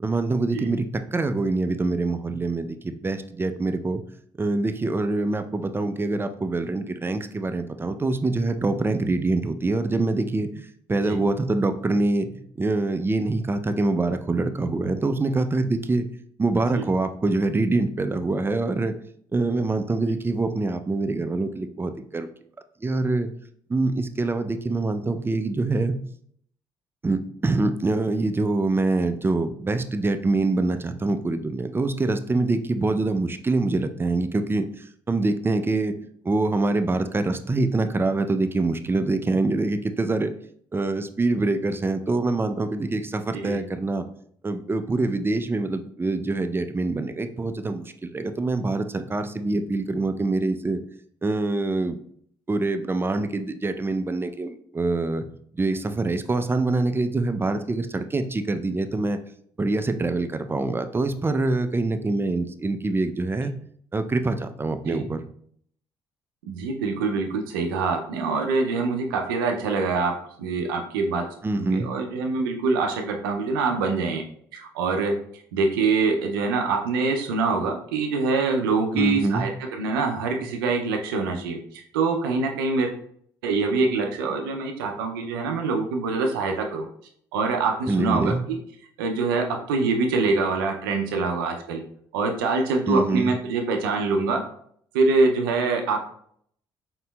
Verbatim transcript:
मैं मानता हूँ कि देखिए मेरी टक्कर का कोई नहीं है अभी तो मेरे मोहल्ले में देखिए बेस्ट जेट मेरे को अ, देखिए और मैं आपको बताऊँ कि अगर आपको वैलोरेंट की रैंक्स के बारे में पता हो तो उसमें जो है टॉप रैंक रेडिएंट होती है और जब मैं देखिए पैदा जी। हुआ था तो डॉक्टर ने अ, ये नहीं कहा था कि मुबारक हो लड़का हुआ है, तो उसने कहा था देखिए मुबारक हो आपको जो है रेडिएंट पैदा हुआ है और अ, मैं मानता हूँ कि देखिए वो अपने आप में मेरे घरवालों के लिए बहुत ही गर्व की बात थी और उम, इसके अलावा देखिए मैं मानता हूँ कि एक जो है हुँ, अ, ये जो मैं जो बेस्ट जेटमैन बनना चाहता हूँ पूरी दुनिया का, उसके रास्ते में देखिए बहुत ज़्यादा मुश्किलें मुझे लगता आएँगी क्योंकि हम देखते हैं कि वो हमारे भारत का रास्ता ही इतना ख़राब है, तो देखिए मुश्किलें तो देखिए आएँगी। देखिए कितने सारे अ, स्पीड ब्रेकर्स हैं, तो मैं मानता हूँ कि देखिए एक सफ़र तय जी, करना अ अ, पूरे विदेश में मतलब अ, जो है जेटमैन बनने का एक बहुत ज़्यादा मुश्किल रहेगा। तो मैं भारत सरकार से भी अपील करूँगा कि मेरे इस अ, पूरे ब्रह्मांड के द जेटमैन बनने के अ जो ये सफ़र है, इसको आसान बनाने के लिए जो है भारत की अगर सड़कें अच्छी कर दी जाएँ, तो मैं बढ़िया से ट्रैवल कर पाऊँगा। तो इस पर कहीं न कहीं मैं इन इनकी भी एक जो है अ, कृपा चाहता हूँ अपने जी। ऊपर। जी, बिल्कुल, बिल्कुल सही कहा आपने और जो है मुझे काफ़ी ज़्यादा अच्छा लगा आपसे आपकी ये बात हुँ, सुन के हुँ। और जो है मैं बिल्कुल आशा करता हूँ कि जो है ना आप बन जाएँ। और देखिए जो है ना आपने सुना होगा कि जो है लोगों हुँ, की हुँ। सहायता करना ना हर किसी का एक लक्ष्य होना चाहिए। तो कहीं न कहीं मेरा ये भी एक लक्ष्य है और जो मैं ये चाहता हूँ कि जो है ना मैं लोगों की बहुत ज़्यादा सहायता करूँ। और आपने हाँ जी, सुना हाँ होगा जी। कि अ, जो है अब तो ये भी चलेगा वाला ट्रेंड चला होगा आजकल और चाल चल तू हुँ, अपनी मैं हुँ। तुझे पहचान लूँगा। फिर जो है आप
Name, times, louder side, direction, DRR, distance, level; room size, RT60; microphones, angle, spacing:
voice 1, 0.0-4.0 4.4-12.3 12.6-16.1 16.4-18.9 19.3-22.3 22.8-23.3 23.7-26.0 27.0-35.9 36.2-40.3 40.7-44.0 44.4-50.8 51.2-52.0 52.5-55.3 55.6-59.2 59.6-63.5 63.9-65.2 71.4-71.9 78.9-79.5 87.9-88.4 92.9-93.3, right 2 dB, 20° right, 9 dB, 0.5 m, -25 dB
voice 2, 66.4-71.3 71.6-74.2 74.5-75.2 75.5-82.9 83.4-86.9 87.3-88.6 89.0-91.8 92.1-94.4 94.9-96.0, right 4 dB, 90° right, 3 dB, 0.4 m, -24 dB
4.2 x 3.7 x 2.2 m, 0.64 s
hypercardioid pair, 55°, 11 cm